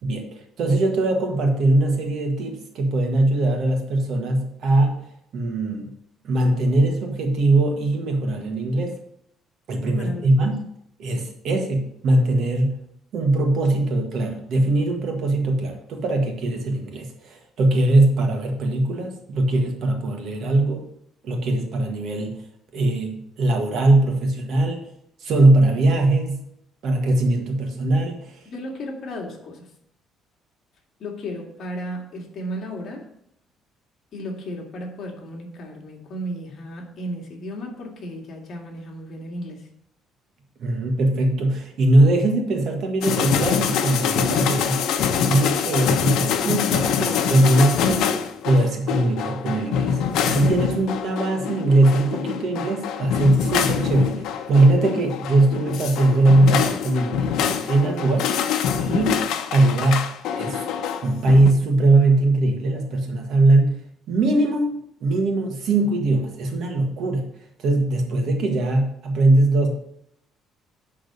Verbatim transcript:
Bien, entonces yo te voy a compartir una serie de tips que pueden ayudar a las personas a mm, mantener ese objetivo y mejorar el inglés. El primer Mm, tema es ese, mantener un propósito claro, definir un propósito claro. ¿Tú para qué quieres el inglés? ¿Lo quieres para ver películas? ¿Lo quieres para poder leer algo? ¿Lo quieres para nivel eh, laboral, profesional? ¿Solo para viajes? ¿Para crecimiento personal? Yo lo quiero para dos cosas. Lo quiero para el tema laboral y lo quiero para poder comunicarme con mi hija en ese idioma porque ella ya maneja muy bien el inglés. Ujú, perfecto. Y no dejes de pensar también en el aprendizaje. Es muy importante poderse comunicar con el inglés. Si tienes una base en inglés, un poquito de inglés, va a ser súper chévere. Imagínate que yo estuve pasando el año pasado también en Aruba y Aruba es un país supremamente increíble. Las personas hablan mínimo, mínimo cinco idiomas. Es una locura. Entonces, después de que ya aprendes dos,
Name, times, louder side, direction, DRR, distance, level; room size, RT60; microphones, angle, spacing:
voice 1, 0.0-5.0 5.3-5.9 6.2-9.0 9.7-10.6 11.0-12.7 13.1-20.8 21.2-22.4 22.7-24.9 25.2-26.4 26.8-28.5 40.6-44.8 45.2-48.1 48.4-54.2 54.5-58.3 58.8-59.2 59.5-60.7 61.0-63.8 64.1-67.3 67.6-69.7, right 2 dB, 50° right, 3 dB, 1.6 m, -21 dB
voice 2, 9.9-10.3 28.5-29.7 31.0-33.1 34.1-39.7, equal, 40° left, 0 dB, 2.1 m, -34 dB
sound 1, 43.0-61.5, left 8 dB, 75° left, 0.8 m, -25 dB
10.5 x 3.9 x 6.7 m, 0.73 s
cardioid pair, 160°, 0 cm